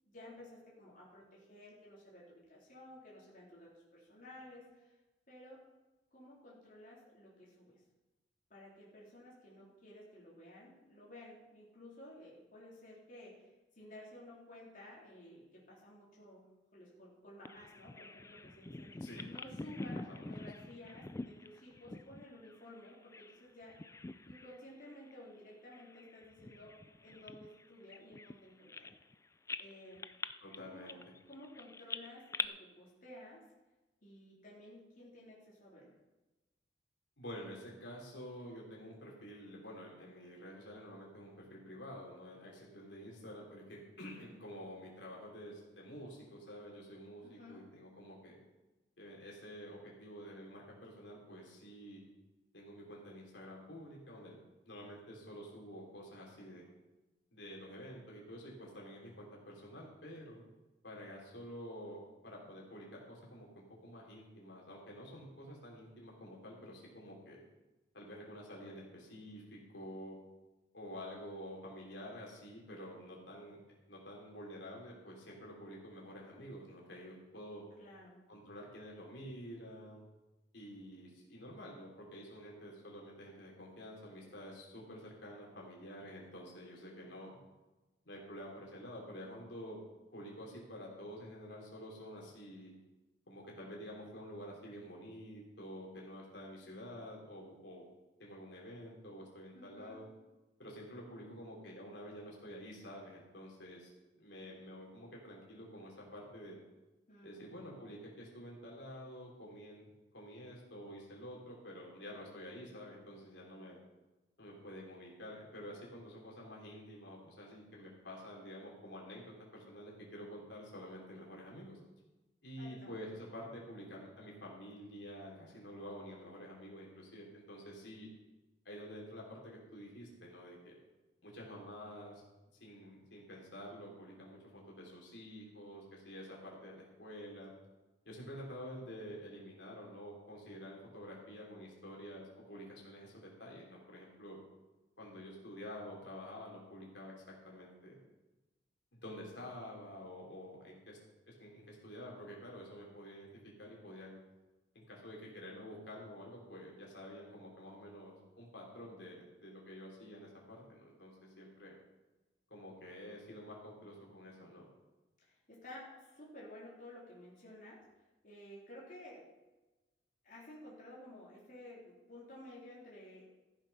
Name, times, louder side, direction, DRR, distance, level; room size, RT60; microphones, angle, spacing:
voice 1, 0.0-4.9 5.3-5.6 6.1-7.8 8.5-16.5 16.7-23.8 24.3-26.8 27.0-28.9 29.6-30.0 30.7-31.0 31.3-33.4 34.0-35.9 47.2-47.6 77.8-78.2 99.5-100.0 107.1-107.6 122.6-122.9 165.2-169.3 170.2-173.3, left 1 dB, 50° left, -5 dB, 3.5 m, -54 dB
Bird vocalization bird call bird song, 17.5-23.4 23.7-24.6 24.9-25.1 25.7-29.2 29.5-32.5, left 3 dB, 15° left, 0.4 m, -45 dB
voice 2, 19.9-20.3 30.4-31.0 37.2-48.4 49.0-52.0 52.5-54.4 54.6-56.6 57.3-60.4 60.8-67.4 67.9-70.2 70.7-73.6 73.9-77.6 78.3-80.0 80.5-87.4 88.1-89.8 90.1-92.7 93.3-97.8 98.2-100.1 100.6-103.9 104.2-106.6 107.2-109.9 110.1-113.8 114.4-121.8 122.4-128.1 128.7-130.7 131.2-132.2 132.6-137.5 138.1-144.4 145.0-148.0 148.9-151.0 151.3-153.3 153.6-154.2 154.7-161.8 162.5-164.7, equal, 80° left, -3 dB, 3.7 m, -49 dB
14.5 x 8.1 x 5.7 m, 1.1 s
head